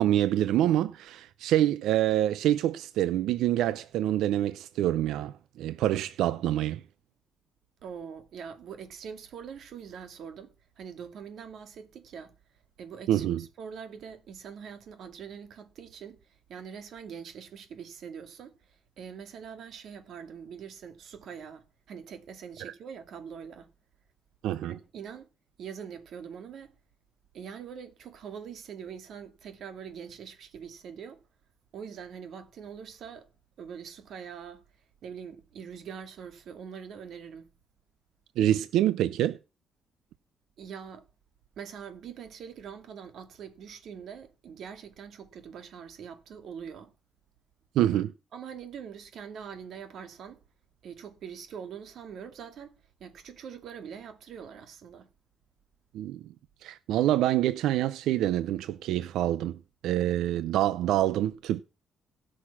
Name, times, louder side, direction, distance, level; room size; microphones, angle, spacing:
voice 1, 0.0-6.8 13.1-13.4 24.4-24.8 38.4-39.4 47.7-48.1 55.9-56.2 56.6-61.6, right 12 dB, 85° right, 0.5 m, -26 dB
voice 2, 7.8-12.4 12.8-23.7 24.6-25.3 25.6-26.7 27.3-31.2 31.7-33.3 33.6-34.6 35.0-37.5 40.6-41.1 41.6-46.9 48.3-50.4 50.8-55.1, right 7 dB, 70° right, 2.2 m, -43 dB
16.5 x 6.4 x 5.9 m
cardioid pair, 90°, 0 cm